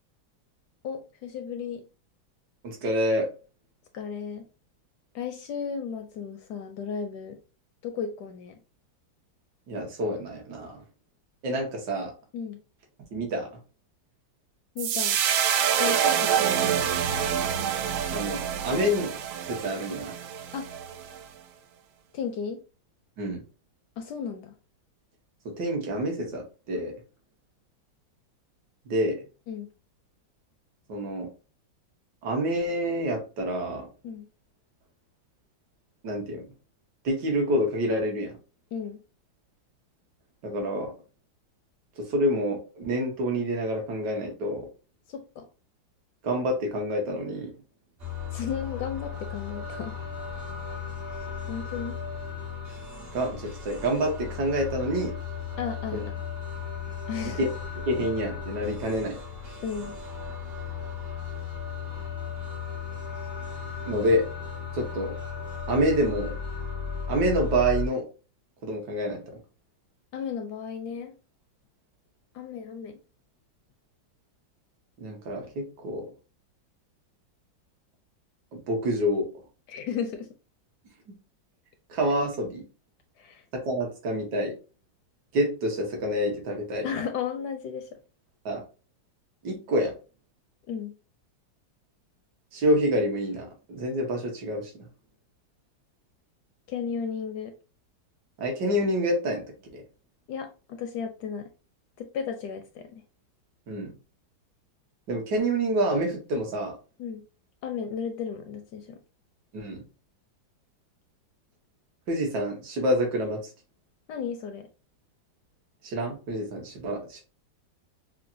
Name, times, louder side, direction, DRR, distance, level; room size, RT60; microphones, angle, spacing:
voice 1, 0.8-1.8 3.9-4.5 5.1-7.4 7.8-8.6 12.3-12.6 14.7-15.2 15.8-16.9 20.5-20.7 22.1-22.6 24.0-24.5 29.5-29.7 34.0-34.3 38.7-39.0 45.1-45.5 48.3-50.0 51.5-52.0 55.6-56.1 57.1-57.5 59.6-60.0 70.1-71.1 72.3-73.0 79.7-80.3 83.2-83.4 86.8-88.0 90.7-91.0 96.7-97.5 100.3-101.5 102.0-103.0 107.0-107.3 107.6-109.0 114.1-114.7, left 7 dB, 75° left, 6 dB, 1.0 m, -34 dB
voice 2, 2.6-3.3 9.7-10.8 11.4-12.1 13.1-13.5 18.1-19.1 19.4-20.1 23.2-23.4 25.6-26.9 28.9-29.2 30.9-31.3 32.2-33.9 36.0-36.4 37.0-38.4 40.4-40.9 42.0-44.7 46.2-47.5 53.1-55.1 55.9-56.0 57.4-57.5 57.9-59.2 63.9-64.2 64.7-65.1 65.7-66.3 67.1-68.0 68.6-69.4 75.0-76.1 78.5-79.3 81.9-82.6 83.5-84.5 85.3-86.9 88.4-88.6 89.4-89.9 92.5-94.8 98.4-99.4 99.7-99.8 103.7-103.9 105.1-106.8 109.5-109.8 112.1-113.4 115.8-117.2, equal, 60° right, 2 dB, 1.6 m, -27 dB
sound 1, 14.8-21.2, right 9 dB, 85° right, 1.4 m, -26 dB
sound 2, 48.0-67.9, left 6 dB, 45° right, 0.8 m, -36 dB
5.7 x 2.1 x 2.5 m, 0.33 s
omnidirectional pair, 2.1 m